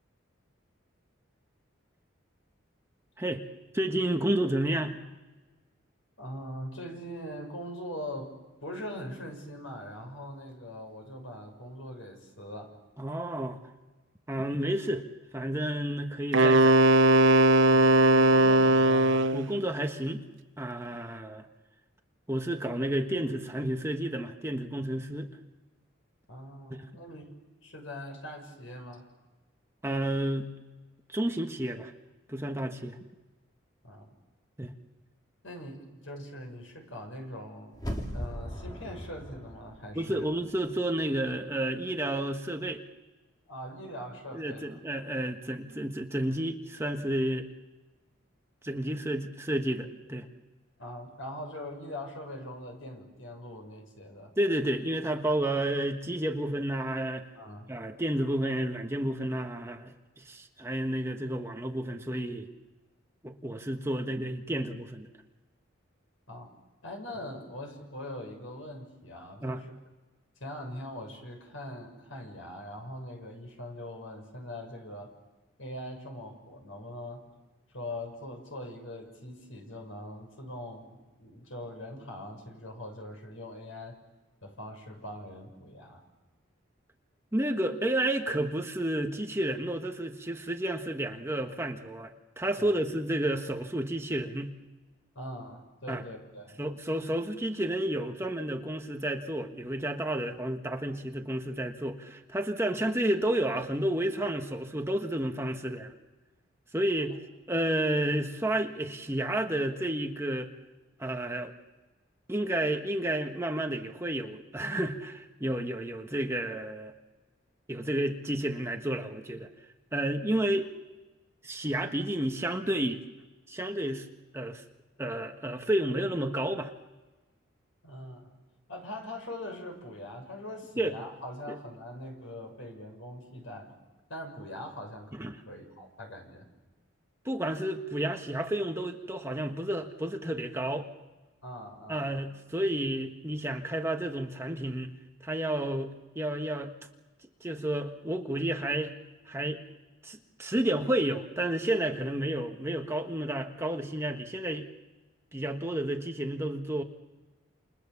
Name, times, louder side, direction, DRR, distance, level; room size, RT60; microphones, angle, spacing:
voice 1, 3.7-5.0 13.0-13.6 14.3-15.0 15.3-16.8 19.3-20.2 20.6-21.5 22.3-25.3 29.8-30.5 31.1-31.9 32.3-33.0 34.6-34.7 39.9-42.8 44.3-47.5 48.6-50.3 54.4-57.2 57.7-62.5 63.2-65.1 69.4-69.6 87.3-94.5 95.9-96.0 96.6-105.9 106.7-107.2 107.5-110.5 111.0-111.5 112.3-116.9 117.7-119.5 119.9-120.7 121.4-123.0 123.5-124.1 124.3-124.6 125.0-126.7 130.8-131.0 131.5-131.6 135.1-135.4 137.2-140.9 141.9-144.9 145.2-146.7 147.4-149.0 149.3-149.6 150.0-154.7 155.3-156.8, right 1 dB, 15° right, 4 dB, 1.4 m, -31 dB
voice 2, 6.2-8.3 8.6-12.8 17.7-19.3 26.3-27.3 27.6-29.1 33.8-34.1 35.4-37.8 38.1-40.2 43.5-44.8 50.8-54.3 57.3-57.7 66.3-66.5 66.8-69.7 70.4-75.1 75.6-77.2 77.7-84.0 84.4-86.0 92.6-92.7 95.1-96.6 127.8-128.3 128.7-133.7 134.1-135.1 135.4-136.5 141.4-142.2, left 1 dB, 80° left, 4 dB, 6.7 m, -42 dB
Wind instrument woodwind instrument, 16.3-19.5, right 1 dB, 70° right, 0.9 m, -19 dB
sound 1, 37.7-40.7 41.0-41.1, equal, 20° left, 3.4 m, -39 dB
29.0 x 28.5 x 7.1 m, 1.2 s
head